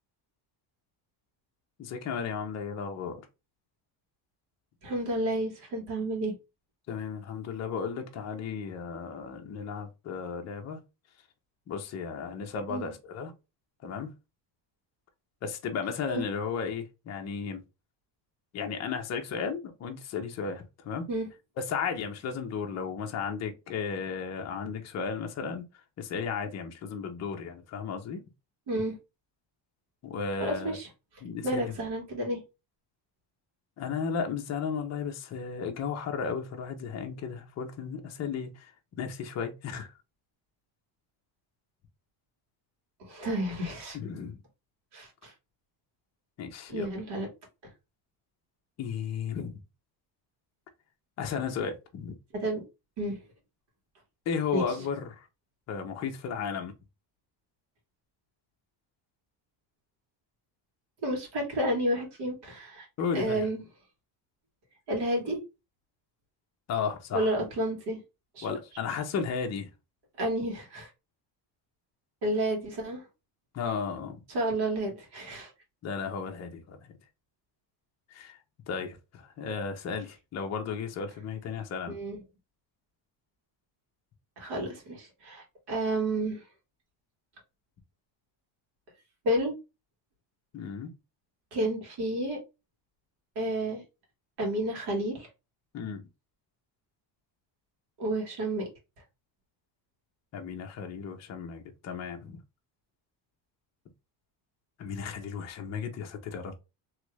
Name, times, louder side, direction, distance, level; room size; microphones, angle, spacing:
voice 1, 1.8-3.2 6.9-10.8 11.7-13.3 13.8-14.1 15.4-17.6 18.5-21.1 21.6-28.2 30.0-30.8 31.2-31.9 33.8-38.7 39.0-39.9 43.9-44.4 46.4-46.9 48.8-49.6 51.2-52.2 54.3-55.3 55.7-56.7 63.0-63.5 66.7-67.3 68.4-69.7 73.5-74.2 75.8-77.0 78.1-78.4 78.7-82.0 90.5-90.9 95.7-96.0 100.3-102.4 104.8-106.5, left 6 dB, 35° left, 0.6 m, -34 dB
voice 2, 4.8-6.3 12.7-12.9 16.2-16.3 21.1-21.3 28.7-29.0 30.4-30.9 31.4-32.4 43.0-44.0 44.9-45.3 46.7-47.3 52.3-52.6 53.0-53.2 54.5-54.6 61.0-62.9 63.1-63.6 64.9-65.4 67.1-68.0 68.4-68.5 70.2-70.9 72.2-73.0 74.3-75.5 81.9-82.2 84.4-86.4 89.2-89.6 91.5-92.4 93.4-93.8 94.4-95.3 98.0-98.7, right 1 dB, 60° right, 1.8 m, -30 dB
3.1 x 2.4 x 3.2 m
cardioid pair, 155°, 45 cm